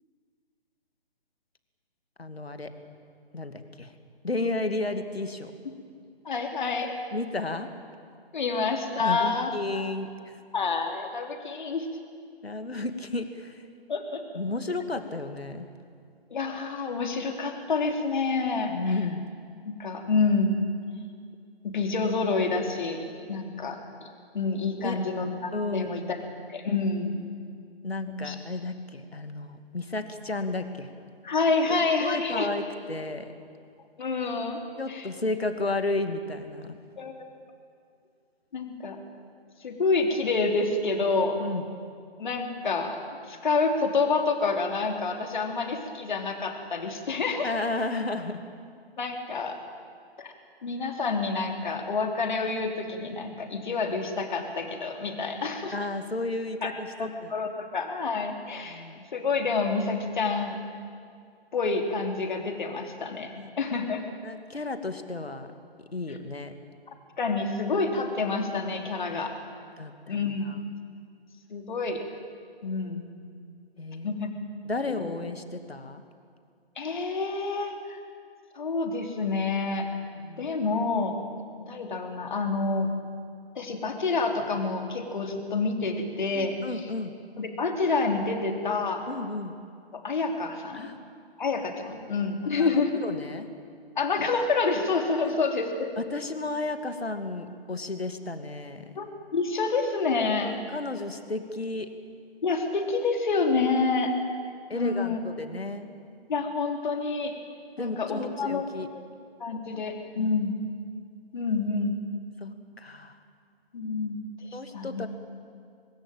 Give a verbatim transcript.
あのあれ、なんだっけ、恋愛リアリティショー。はいはい。見た？見ましラブた。キン。はい、ラブキン。ラブキン。面白かったよね。いやー、面白かったですうね。ん。なんか、うん、美女揃いだし、なんか、いうん、いい感じのね、男性もういたりして、うん。ん。なんか、あれだっけ、あの、美咲ちゃんだっけ。はいすっはいごい可愛くはて、い。うん。ちょっと性格悪いみたいな。なんか、すごい綺麗ですけど、うん。なんか、使う言葉とかがなんか私あんまり好きじゃなかったりして、あなんか、皆さんになんかお別れを言うときになんか意地悪したかったけど、みたいなあー、そういう言い感方しじのとこてた。ろとか、はい。うん。すごいでも美咲ちゃんっぽい感じが出てましたね。ね、なキャラとしてはいいよね。確かにすごい立ってましたね、キャラが。だったよな。うん。すごい。うん。えー誰を応援してた？ええそうですね。うん。でも、誰だろうな。あの、私、バチェラーとかも結構ずっと見てて、うんうんで、バチェラーに出てた、うんうん。彩香さん彩香ちゃんうん。中野プロね。あ、中野プロです。そうそうそうです。私も彩香さん推しでしたね。一緒ですね。彼女素敵。いや、素敵ですよね。エレガンうん。いトでね。や、本当に、なんか大でも超人の強気。感じで。うん。うんうん。そっか。うん、でそのしたね。人た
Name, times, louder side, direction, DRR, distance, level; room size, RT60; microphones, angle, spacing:
voice 1, 2.2-2.7 3.3-3.9 4.2-5.5 7.1-7.7 9.0-10.4 12.4-13.7 14.3-15.7 18.7-19.3 24.8-25.1 25.5-25.9 27.8-30.9 32.0-33.3 34.8-36.8 41.4-41.6 47.4-48.4 55.7-57.3 58.7-59.1 63.3-63.5 64.2-65.5 65.9-66.5 69.3-69.4 69.8-70.2 70.4-70.6 73.8-74.1 74.7-76.0 80.2-80.5 86.3-87.1 89.1-89.6 90.7-91.0 92.6-93.5 95.2-95.4 96.0-98.9 100.4-101.9 104.7-105.9 107.8-108.9 110.2-110.3 112.4-113.2 114.5-115.1, left 2 dB, 75° left, 8 dB, 2.4 m, -33 dB
voice 2, 6.3-7.0 8.3-9.8 10.5-11.9 13.9-14.2 16.3-18.7 19.7-20.7 21.6-23.8 24.3-26.2 26.5-27.3 28.1-28.4 31.2-32.5 34.0-34.6 34.9-35.1 37.0-37.2 38.5-39.0 39.6-41.4 42.2-43.0 43.3-47.5 49.0-49.6 50.2-50.3 50.6-55.8 56.6-56.7 57.0-58.8 59.1-60.6 61.5-63.3 63.6-64.0 67.2-69.3 70.1-70.6 71.5-72.0 72.6-73.1 74.0-74.3 75.0-75.1 76.8-78.0 78.6-79.9 80.4-81.2 81.6-82.9 83.6-86.6 87.4-89.0 89.9-90.9 91.4-93.0 94.0-95.9 99.0-99.1 99.3-100.5 102.4-104.1 104.7-105.2 106.3-107.3 107.8-108.6 109.4-110.5 111.3-112.0 113.7-114.2 114.7-115.1, left 4 dB, 50° left, 4 dB, 3.4 m, -28 dB
25.5 x 19.5 x 8.9 m, 2.2 s
figure-of-eight pair, 140°, 31 cm